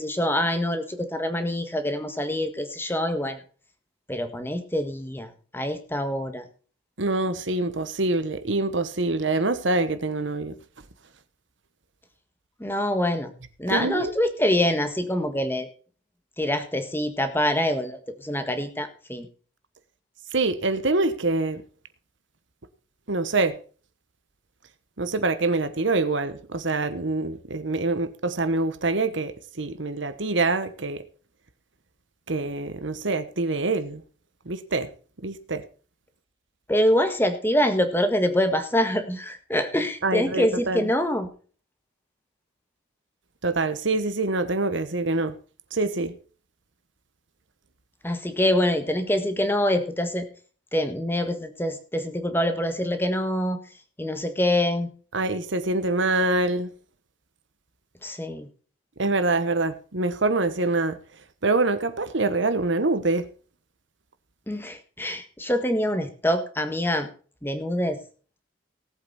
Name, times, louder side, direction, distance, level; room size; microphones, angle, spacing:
voice 1, 0.0-3.4 4.1-6.4 12.6-13.3 13.6-15.7 16.4-19.2 36.7-41.3 48.0-50.3 50.7-53.6 54.0-54.9 58.0-58.5 64.5-67.1 67.4-68.0, left 1 dB, 10° left, 1.5 m, -25 dB
voice 2, 7.0-10.5 13.7-14.1 20.3-21.6 23.1-23.6 25.0-31.0 32.3-34.0 34.5-34.9 35.2-35.6 40.0-40.9 43.4-45.4 45.7-46.1 55.1-56.7 59.0-61.0 61.4-63.3, right 2 dB, 65° right, 1.2 m, -25 dB
18.0 x 8.1 x 4.2 m
head